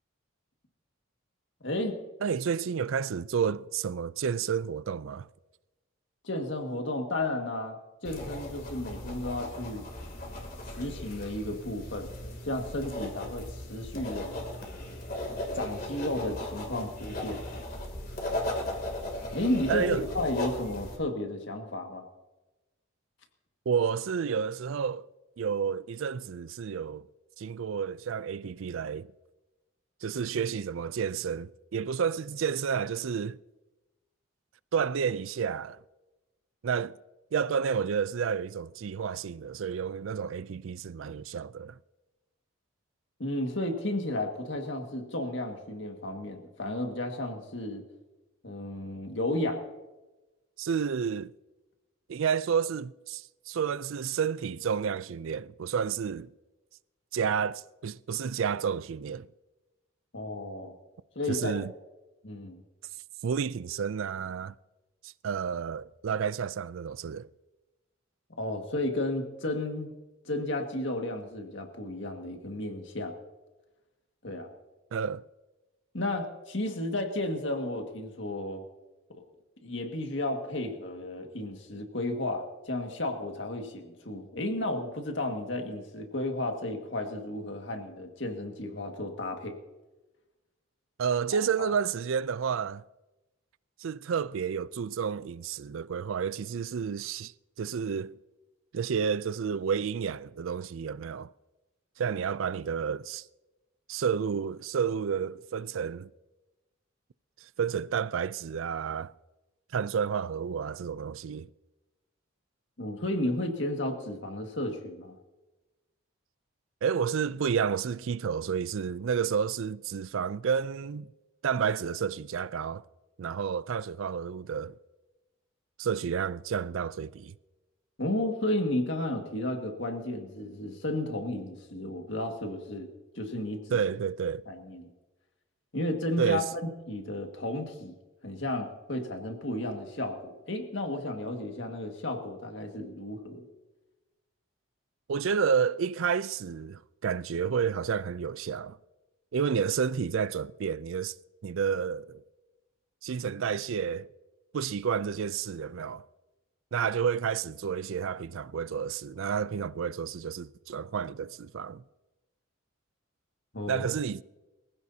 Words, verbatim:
诶，那你最近有开始做什么健身活动吗？健身活动当然啦，健身就是每天都要去实行的一个部分，这样身体才会持续的长肌肉的情况出现。诶，你对这一还有，块有什么特别的想法吗？我是有的时候有一阵子是有经过像 A P P 来，就是学习怎么健身，也不算是健身啊，就是锻炼一下。那要锻炼，我觉得是要有一种计划性的，所以用那种 A P P 是蛮有效的。嗯，所以听起来不太像是重量训练方面的，反而比较像是嗯有氧。是应该说是算是身体重量训练，不算是加不是不是加重训练，哦，所以在就是嗯。浮力挺身啊，呃，拉杆向上这种是。哦，所以跟增增加肌肉量是比较不一样的一个面向。对啊，呃，那其实，在健身，我有听说，也必须要配合饮食规划，这样效果才会显著。诶，那我不知道你在饮食规划这一块是如何和你的健身计划做搭配。呃，健身那段时间的话，是特别有注重饮食的规划，尤其是是就是那些就是微营养的东西有没有？像你要把你的摄入摄入的分成分成蛋白质啊、碳酸化合物啊这种东西。嗯，所以你会减少脂肪的摄取吗？哎，我是不一样，我是 keto，所以是那个时候是脂肪跟蛋白质的摄取加高，然后碳水化合物的摄取量降到最低。哦，所以你刚刚有提到一个关键字是生酮饮食，我不知道是不是就是你指的对对对概念，因为增对，加身体的酮体，很像会产生不一样的效果。诶，那我想了解一下那个效果大概是如何。我觉得一开始感觉会好像很有效，因为你的身体在转变，你的你的新陈代谢不习惯这件事，有没有？那他就会开始做一些他平常不会做的事。那他平常不会做的事就是转换你的脂肪。那可哦，是你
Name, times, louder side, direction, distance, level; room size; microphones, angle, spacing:
voice 1, 1.6-1.9 6.2-9.9 10.8-12.1 12.4-14.5 15.5-17.4 19.3-22.0 43.2-47.8 48.4-49.6 60.1-60.7 61.2-61.5 62.2-62.6 68.4-69.9 70.3-73.1 74.2-74.5 75.9-78.6 79.6-89.6 91.3-91.7 112.8-115.2 128.0-132.9 133.2-133.8 134.5-134.9 135.7-136.4 136.9-137.9 138.2-143.4 163.5-163.9, left 1 dB, 65° left, 1.9 m, -33 dB
voice 2, 2.2-5.3 19.7-20.1 23.7-25.1 25.4-27.1 27.4-29.1 30.0-33.4 34.7-35.8 36.6-37.0 37.3-41.8 50.6-51.3 52.1-56.3 57.1-59.3 61.3-61.7 63.2-64.5 65.0-67.3 74.9-75.2 91.0-92.8 93.8-97.3 97.6-98.2 98.7-101.3 102.0-103.3 103.9-106.1 107.4-109.1 109.7-111.5 116.8-121.1 121.4-122.8 123.2-124.8 125.8-127.4 133.7-134.5 136.2-136.5 145.1-148.8 149.3-151.1 151.4-152.2 153.0-154.1 154.5-156.0 156.7-161.8 163.7-164.2, right 7 dB, 80° right, 0.4 m, -30 dB
sound 1, 8.0-21.0, left 1 dB, 45° left, 2.8 m, -37 dB
23.5 x 15.5 x 2.8 m
head